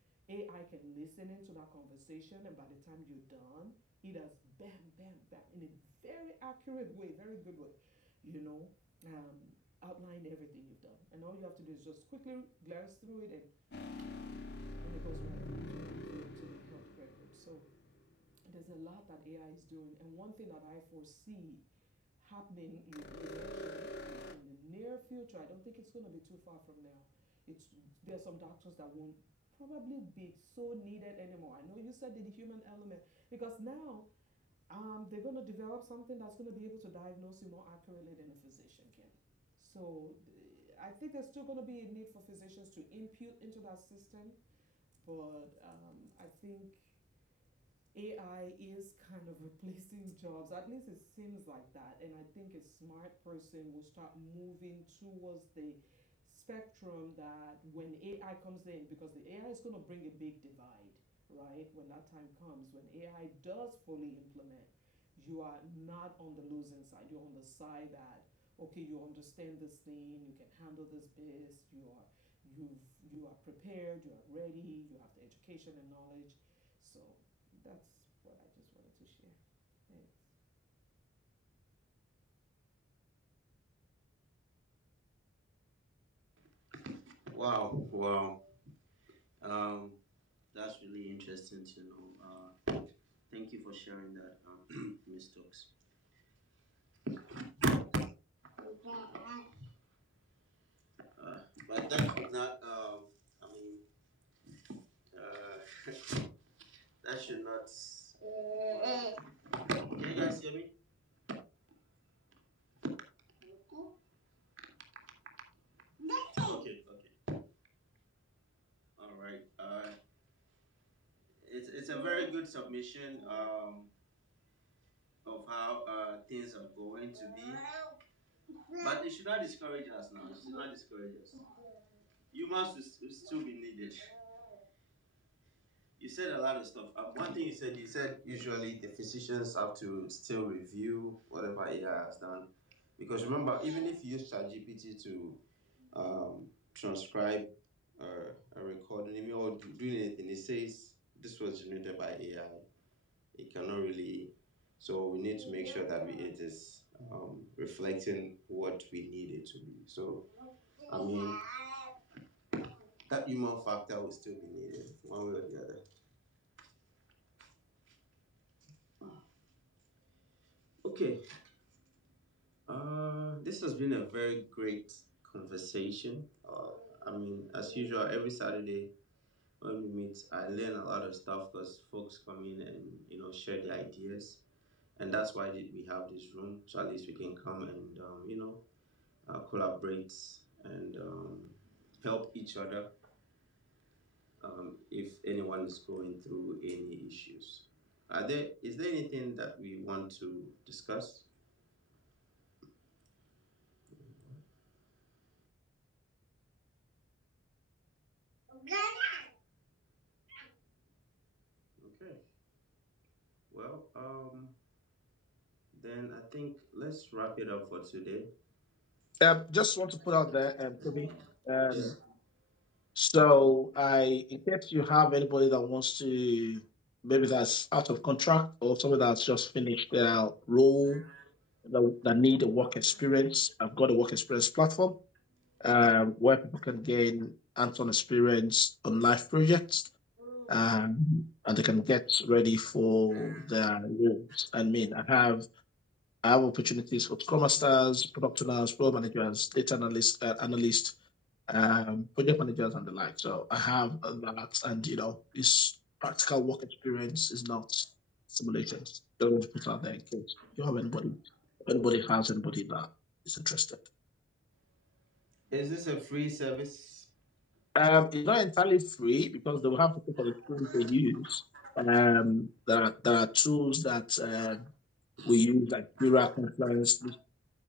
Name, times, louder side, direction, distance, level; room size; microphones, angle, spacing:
voice 1, 0.3-3.8 4.0-8.7 9.0-9.5 9.8-13.5 14.0-14.1 14.6-17.7 18.4-21.6 22.2-29.2 29.5-34.1 34.7-39.1 39.6-44.8 45.0-46.9 47.9-60.9 61.3-68.2 68.6-77.1 77.5-77.9 78.2-79.4 79.9-80.1, right 1 dB, 40° right, 1.4 m, -51 dB
sound 1, 13.7-18.0 22.9-24.4, left 1 dB, 60° left, 1.2 m, -46 dB
voice 2, 87.2-88.5 89.4-89.9 90.5-92.8 93.3-95.6 97.0-97.8 98.6-99.5 101.2-103.0 103.4-103.8 104.4-104.8 105.1-106.2 106.6-110.7 111.3-111.4 113.4-113.9 116.0-117.0 119.0-120.0 121.4-123.9 125.2-127.9 128.5-132.0 132.3-134.6 136.0-142.4 143.0-145.3 145.8-146.5 146.7-147.4 148.0-152.6 153.4-154.2 154.8-162.2 162.5-165.8 166.6-166.7 167.4-167.5 169.0-169.2 170.8-171.4 172.7-178.9 179.6-184.4 185.0-188.6 189.3-191.5 192.0-192.8 194.4-197.6 198.1-201.2 204.0-204.4 208.5-209.3 210.3-210.5 211.8-212.2 213.5-214.5 215.8-218.3 220.1-220.5 220.8-221.3 221.7-221.9 230.9-231.2 240.2-240.6 241.4-241.5 243.1-243.6 259.6-259.7 260.4-260.5 265.5-267.0 270.2-270.9 271.5-271.6 271.9-272.0 274.3-274.6 275.2-275.3 276.0-276.3 277.0-277.2, right 2 dB, 75° right, 2.4 m, -40 dB
voice 3, 219.2-221.1 221.5-221.8 223.0-226.6 227.0-231.1 231.6-235.0 235.6-239.8 240.5-245.5 246.2-250.9 251.5-255.7 256.0-257.8 258.3-260.2 260.6-261.2 261.7-262.9 263.3-263.8 267.7-271.4 271.8-274.7 275.3-277.2, left 3 dB, 25° left, 0.4 m, -28 dB
11.5 x 9.8 x 2.3 m
head